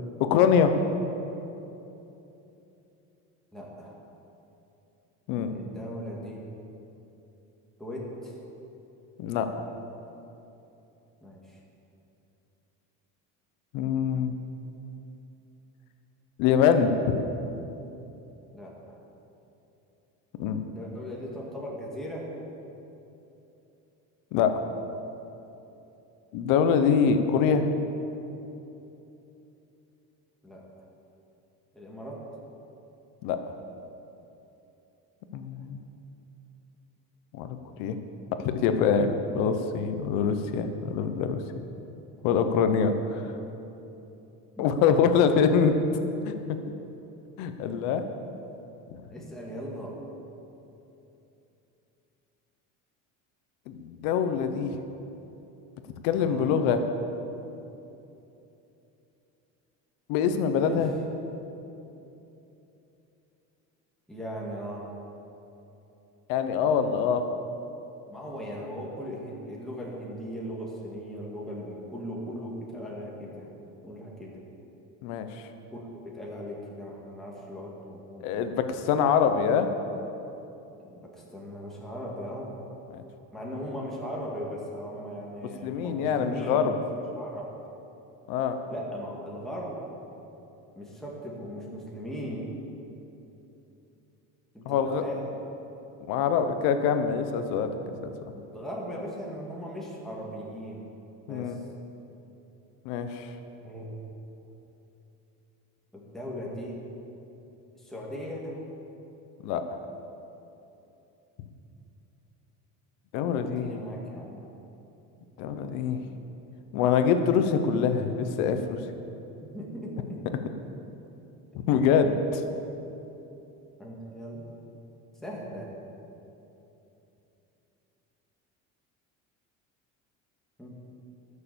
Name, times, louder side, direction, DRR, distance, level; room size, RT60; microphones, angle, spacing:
voice 1, 0.2-0.7 5.3-5.5 9.2-9.5 13.7-14.3 16.4-16.9 20.4-20.6 24.3-24.6 26.3-27.6 33.2-33.4 35.3-35.8 37.3-38.0 38.4-41.4 42.2-43.2 44.6-45.8 46.2-46.3 47.4-48.0 53.7-54.8 56.0-56.8 60.1-60.9 66.3-67.2 75.0-75.3 78.2-79.7 82.9-83.0 85.6-86.7 88.3-88.6 94.7-95.0 96.1-97.7 98.0-98.1 101.3-101.6 102.8-103.3 109.4-109.6 113.1-113.8 115.4-116.0 116.7-118.8 121.7-122.4, left 7 dB, 85° left, 8 dB, 1.0 m, -24 dB
voice 2, 3.5-4.0 5.5-6.4 7.8-8.4 11.2-11.6 18.5-19.0 20.6-22.3 30.4-30.6 31.7-32.2 35.6-35.7 44.6-45.2 49.1-50.0 56.1-56.5 60.6-60.8 64.1-64.9 68.1-74.4 75.7-78.5 80.8-82.6 83.3-86.7 87.1-87.5 88.7-89.8 90.8-92.5 94.5-95.3 98.3-100.9 101.3-101.6 103.6-104.0 105.9-106.8 107.8-108.6 113.2-114.5 119.1-119.2 119.5-120.2 123.8-124.5 125.2-125.7 130.6-130.7, equal, ahead, -5 dB, 2.0 m, -38 dB
13.0 x 6.8 x 7.0 m, 2.9 s
cardioid pair, 145°, 32 cm